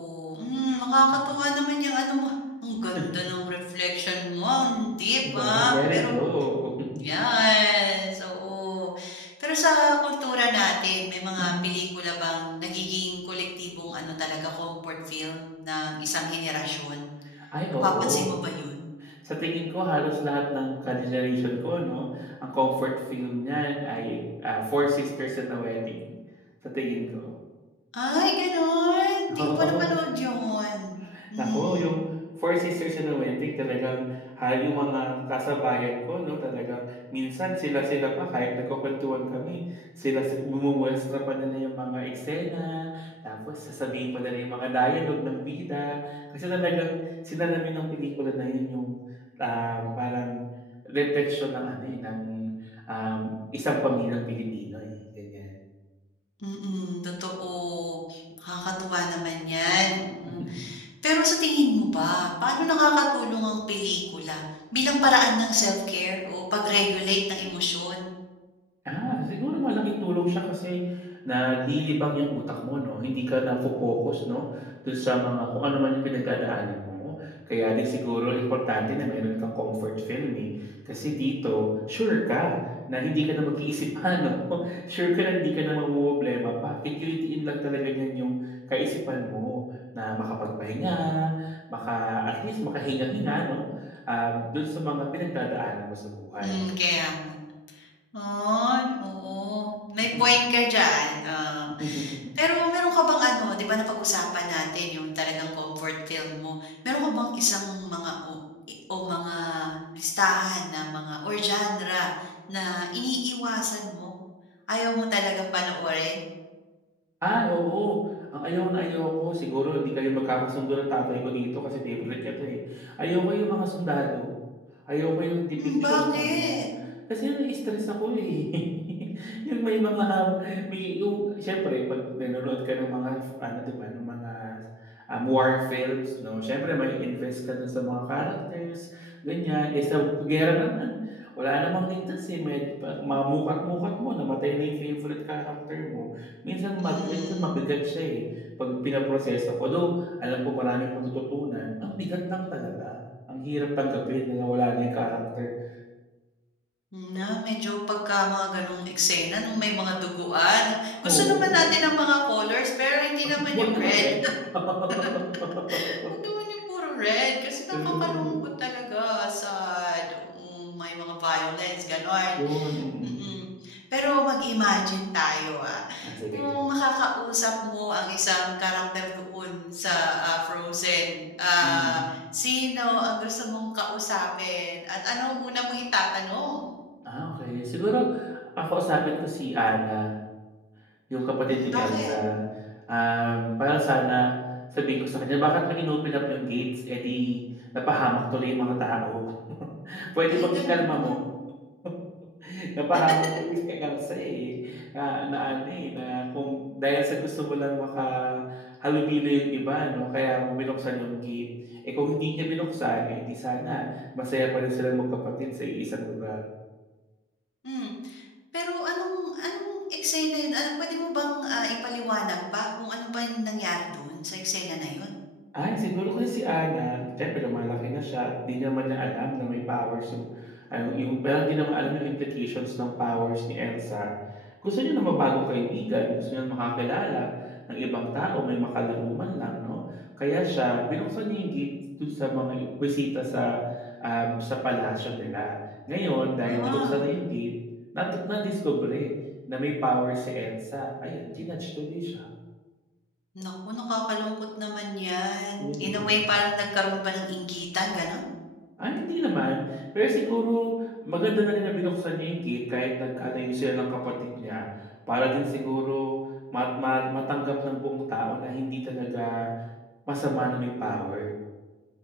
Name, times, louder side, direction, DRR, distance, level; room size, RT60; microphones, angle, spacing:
voice 1, 0.0-2.3 2.6-6.1 6.9-17.1 17.8-18.9 27.9-31.0 31.3-31.9 56.4-64.4 64.7-68.1 96.4-97.4 97.8-97.9 98.1-108.4 108.9-114.1 114.7-116.2 125.6-126.7 146.8-147.6 156.9-164.0 165.7-186.8 191.5-192.2 200.3-201.3 217.6-218.2 218.5-225.1 246.5-247.0 253.3-258.3, left 2 dB, 75° left, 0 dB, 1.3 m, -27 dB
voice 2, 5.2-7.0 11.4-11.6 17.2-18.3 19.0-26.1 26.7-27.3 29.3-29.9 31.0-49.0 49.4-50.5 50.8-55.5 68.8-89.6 89.9-96.6 101.8-102.0 117.2-118.0 118.3-124.3 124.9-125.6 125.9-126.6 127.1-128.6 129.0-134.6 135.1-153.0 153.3-155.5 161.0-161.7 163.5-164.2 164.8-166.1 167.7-168.4 172.4-173.3 176.0-176.4 181.6-182.0 187.0-190.2 191.1-194.3 194.7-199.4 199.8-201.1 202.2-211.4 211.7-216.4 225.5-241.7 242.0-245.6 245.9-247.5 247.9-249.1 249.5-252.3 255.6-256.1 258.8-266.2 266.5-269.5 270.1-271.3, equal, 15° right, -4 dB, 1.6 m, -28 dB
8.1 x 3.5 x 5.2 m, 1.2 s
head